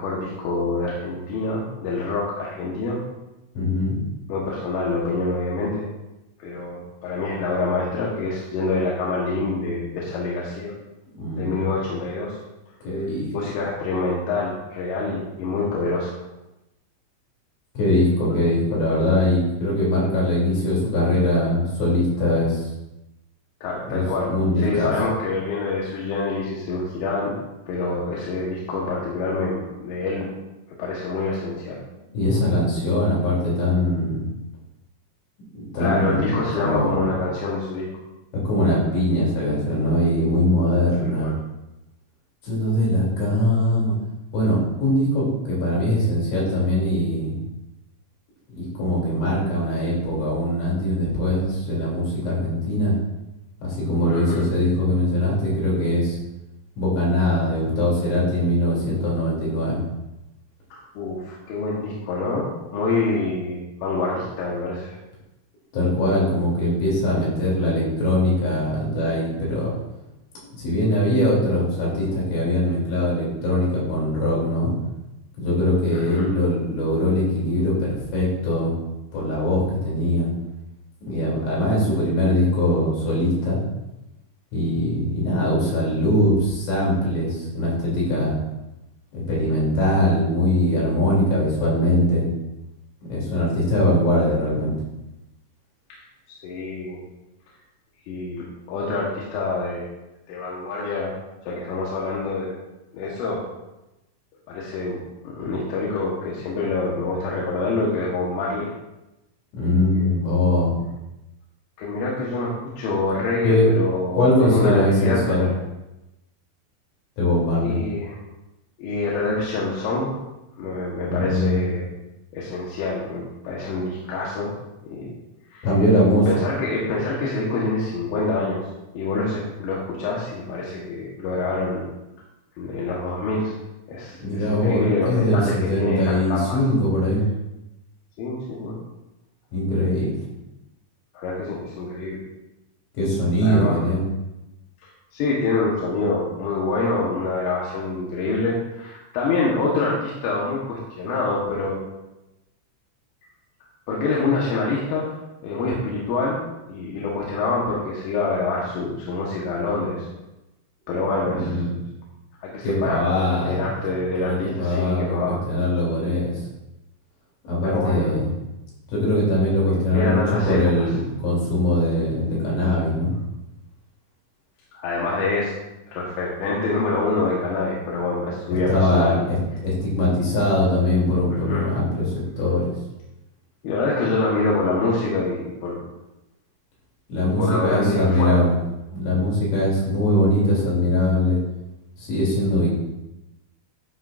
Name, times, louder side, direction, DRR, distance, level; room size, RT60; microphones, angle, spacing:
voice 1, 0.0-3.0 4.3-5.9 6.4-10.7 11.4-12.4 13.3-16.2 23.6-27.4 27.7-30.3 30.8-31.8 35.8-37.9 41.0-41.3 54.1-54.5 60.7-65.0 75.9-76.3 95.9-97.0 98.1-99.9 100.3-101.2 101.4-102.6 102.9-103.4 104.5-105.0 105.3-108.7 110.0-110.1 111.8-115.5 117.6-118.2 118.8-120.2 120.6-121.8 122.3-124.5 124.8-125.1 125.5-125.7 125.9-128.6 129.0-131.9 132.6-133.5 133.9-136.6 138.2-138.8 141.2-142.2 143.4-143.8 144.8-151.8 153.9-155.1 155.4-156.4 156.7-160.1 160.9-161.6 162.4-165.4 167.6-168.1 169.9-170.9 174.7-175.6 175.9-179.3 181.3-181.7 183.6-185.8 187.4-188.4, left 3 dB, 90° left, -4 dB, 3.8 m, -26 dB
voice 2, 3.6-4.0 11.2-11.8 12.8-13.3 17.8-22.6 23.8-24.0 24.3-24.9 32.1-34.2 35.7-37.1 38.4-41.3 42.4-44.0 44.3-47.4 48.5-53.0 53.6-56.2 56.8-59.8 65.7-69.7 70.6-74.7 75.4-78.8 79.1-80.3 81.1-83.6 84.5-88.4 89.1-92.3 93.1-94.7 109.5-110.7 113.4-113.7 114.2-115.5 117.2-117.8 121.1-121.6 125.6-126.3 134.2-137.3 139.5-140.1 142.9-144.1 161.2-161.7 162.6-163.7 164.2-166.4 167.5-168.3 168.9-173.1 178.7-179.4 179.6-182.7 187.1-188.5 188.9-191.4 192.0-192.7, left 1 dB, 70° left, -5 dB, 5.3 m, -21 dB
11.5 x 8.1 x 2.5 m, 0.95 s
omnidirectional pair, 5.5 m